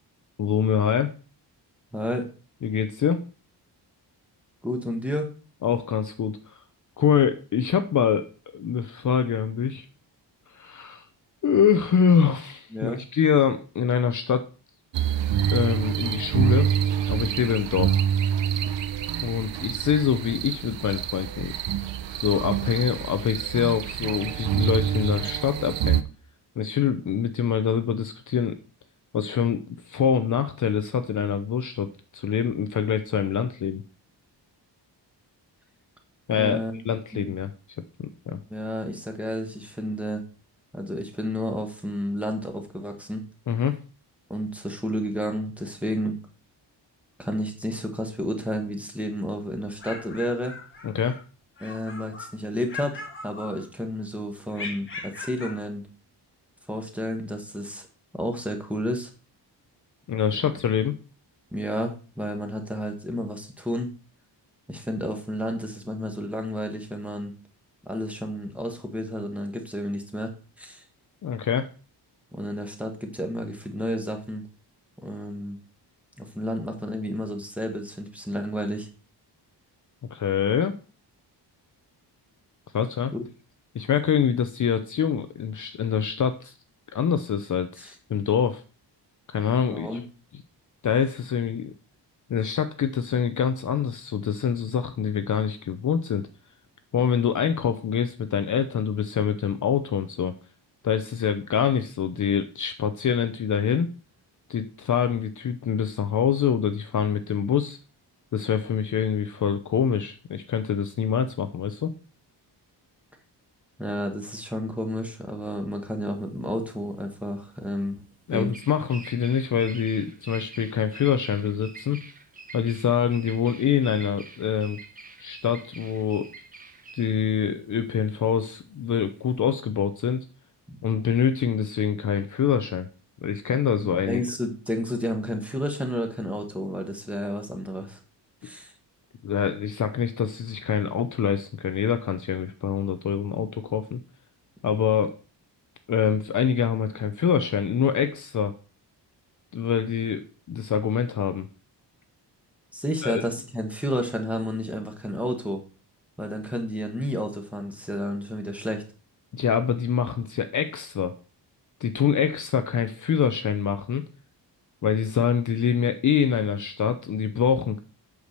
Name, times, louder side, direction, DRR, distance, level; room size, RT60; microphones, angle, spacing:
voice 1, 0.4-1.1 2.6-3.2 5.6-6.6 7.0-8.3 8.5-9.9 10.5-11.1 11.4-14.4 15.5-16.7 17.1-18.0 19.2-21.5 22.2-26.0 26.6-28.6 29.1-33.8 36.3-37.5 38.0-38.4 43.5-43.8 50.8-51.2 60.1-61.0 71.2-71.7 80.1-80.7 82.7-83.1 83.7-86.5 86.9-88.6 89.3-89.9 90.8-91.7 92.3-96.3 96.9-100.3 100.8-103.9 104.5-107.8 108.3-111.9 118.3-122.0 122.5-124.8 125.2-126.3 126.9-130.2 130.8-132.9 133.2-134.2 139.2-144.0 144.6-145.1 145.9-148.5 149.5-151.5 153.0-153.2 159.3-161.2 161.8-164.0 164.8-167.8, left 8 dB, 45° left, 9 dB, 0.6 m, -25 dB
voice 2, 1.9-2.3 4.6-5.3 12.7-13.0 36.3-36.8 37.1-37.3 38.5-40.2 40.7-43.2 44.3-46.1 47.2-50.6 51.6-55.8 56.7-57.9 58.1-59.1 61.5-63.9 64.7-67.3 67.8-70.3 70.6-70.8 72.3-74.4 75.0-75.6 76.2-78.9 83.1-83.3 87.8-87.9 89.7-90.0 113.8-118.0 118.3-118.5 130.7-130.8 133.8-138.0 138.4-138.7 152.7-155.6 156.2-158.8, equal, 5° right, 3 dB, 1.4 m, -31 dB
sound 1, 14.9-26.0, right 9 dB, 85° right, 0.8 m, -26 dB
sound 2, 49.6-51.2 51.6-52.4 52.7-53.9 54.5-55.6, left 4 dB, 30° left, 1.3 m, -39 dB
Bird vocalization bird call bird song, 116.1-129.4, right 3 dB, 20° right, 0.9 m, -47 dB
8.3 x 4.8 x 6.7 m, 0.36 s
wide cardioid pair, 175°, 43 cm